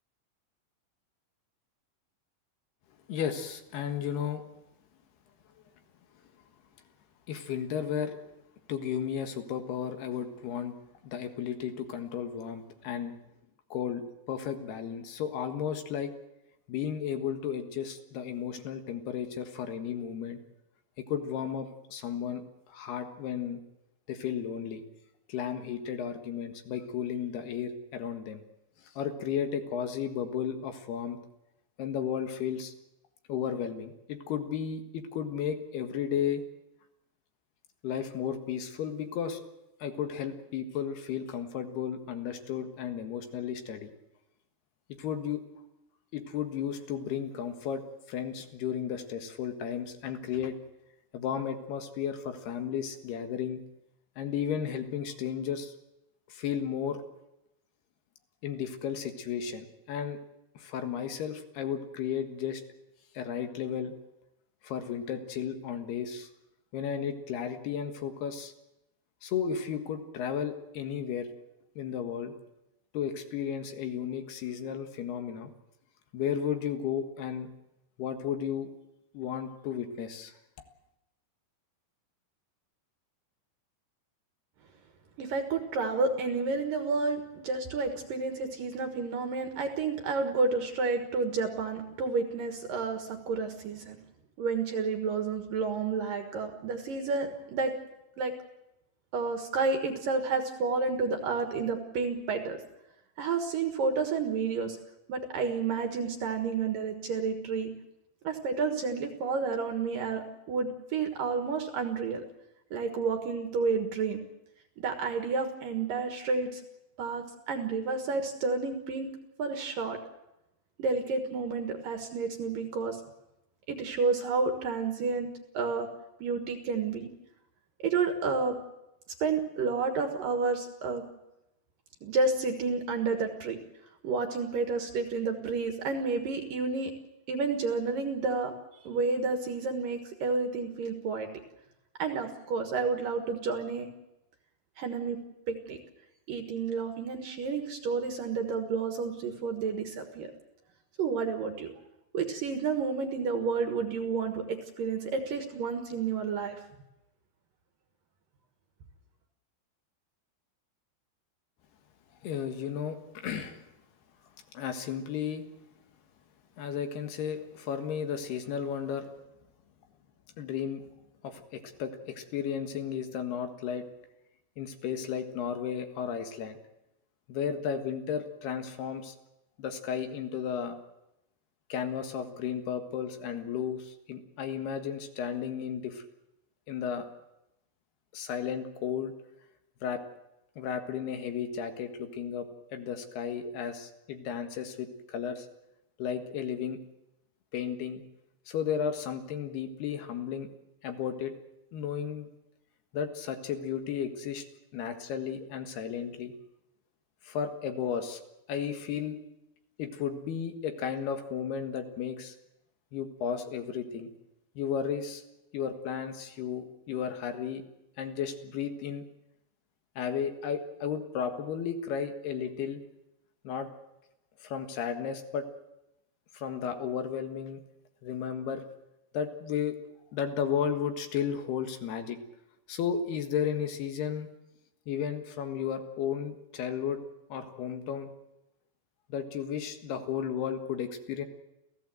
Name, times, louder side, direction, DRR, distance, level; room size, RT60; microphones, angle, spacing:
voice 1, 3.1-4.4 7.3-8.2 8.7-10.7 11.0-13.1 13.7-16.1 16.7-20.4 21.0-23.6 24.1-24.8 25.3-28.4 28.9-31.2 31.8-32.7 33.3-36.4 37.8-39.4 39.8-43.9 45.0-45.4 46.1-47.8 48.1-50.6 51.1-53.6 54.2-55.7 56.3-57.0 58.4-60.2 60.5-62.6 63.1-63.9 64.6-66.3 66.7-68.5 69.2-71.3 71.8-72.3 72.9-75.5 76.1-77.5 78.0-78.7 79.1-80.3 162.2-163.7 164.5-165.4 166.6-169.1 170.4-170.8 171.2-173.9 174.6-176.6 177.3-179.1 179.6-180.8 181.7-186.0 186.7-187.1 188.1-189.1 189.8-190.0 190.6-195.5 196.0-196.8 197.5-198.0 198.5-200.5 200.8-201.3 201.7-202.3 202.9-204.5 204.7-206.3 207.2-208.2 208.5-209.2 209.8-212.4 212.9-214.1 214.6-215.2 215.5-217.6 218.0-219.0 220.0-222.8 223.4-223.7 224.4-225.5 226.3-227.6 228.0-228.6 229.1-229.7 230.1-232.2 232.7-234.3 234.9-237.0 237.3-238.1 239.1-241.2, left 8 dB, 70° left, 6 dB, 3.4 m, -34 dB
voice 2, 85.2-94.0 94.4-97.7 98.2-98.3 99.1-102.6 103.2-104.8 105.1-107.7 108.2-112.2 112.7-114.2 114.8-116.6 117.0-119.1 119.4-120.0 120.8-123.0 123.7-125.3 125.5-125.9 126.2-127.1 127.8-128.6 129.2-131.0 132.0-133.6 134.0-136.9 137.3-138.6 138.8-141.3 142.0-143.9 144.8-145.2 145.5-145.8 146.3-150.3 151.0-151.7 152.1-156.6, right 4 dB, 60° right, 5 dB, 2.9 m, -30 dB
28.5 x 16.0 x 7.7 m, 0.90 s
omnidirectional pair, 5.1 m